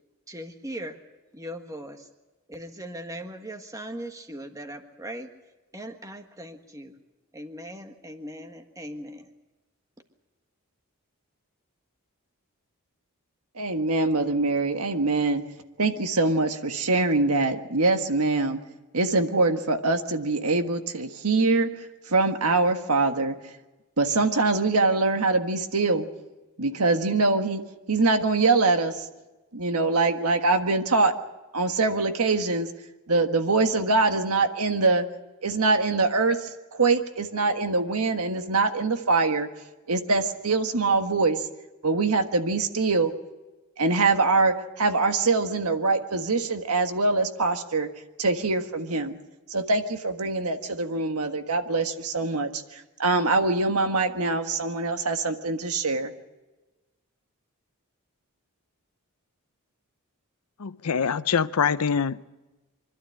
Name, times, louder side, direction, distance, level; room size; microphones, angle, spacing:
voice 1, 0.3-1.0 1.3-2.1 2.5-5.3 5.7-6.9 7.3-9.3, right 1 dB, 15° right, 1.6 m, -39 dB
voice 2, 13.6-15.4 15.8-18.6 18.9-21.7 22.1-23.4 24.0-26.1 26.6-27.6 27.9-29.0 29.5-31.1 31.5-32.7 33.1-35.1 35.4-39.5 39.9-41.5 41.8-43.1 43.8-47.9 48.2-49.2 49.5-56.1, right 3 dB, 80° right, 1.5 m, -23 dB
voice 3, 60.6-62.3, left 6 dB, 80° left, 0.6 m, -25 dB
25.0 x 12.5 x 9.9 m
head